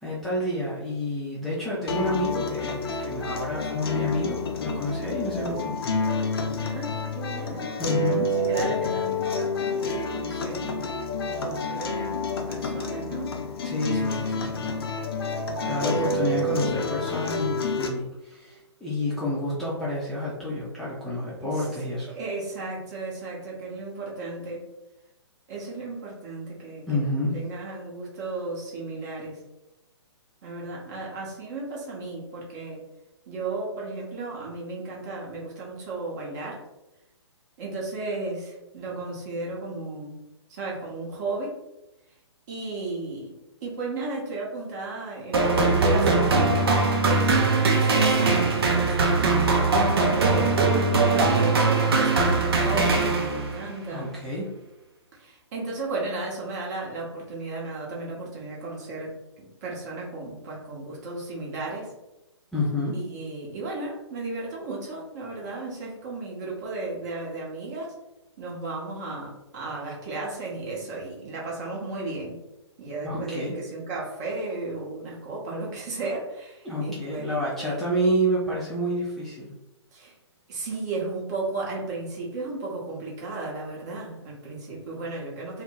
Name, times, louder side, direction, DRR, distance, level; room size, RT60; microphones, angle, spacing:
voice 1, 0.0-5.7 7.8-8.3 13.6-14.6 15.6-22.1 26.9-27.3 53.9-54.5 62.5-63.0 73.0-73.5 76.6-79.5, left 1 dB, ahead, -10 dB, 0.5 m, -29 dB
sound 1, 1.9-17.9, left 2 dB, 55° left, 0.5 m, -29 dB
voice 2, 6.6-7.7 8.4-10.8 11.2-13.4 15.6-15.9 16.2-16.8 21.4-24.7 25.5-27.0 27.3-29.4 30.4-32.8 33.3-36.6 37.6-40.2 40.5-41.6 42.5-43.3 43.6-46.3 46.9-49.5 50.1-54.1 55.1-61.9 62.9-67.9 68.4-72.4 72.8-77.8 79.9-80.1 80.5-85.6, right 2 dB, 40° right, -3 dB, 1.0 m, -35 dB
sound 2, 45.3-53.7, right 3 dB, 60° right, 0.6 m, -21 dB
2.5 x 2.0 x 3.7 m, 0.94 s
figure-of-eight pair, 130°, 15 cm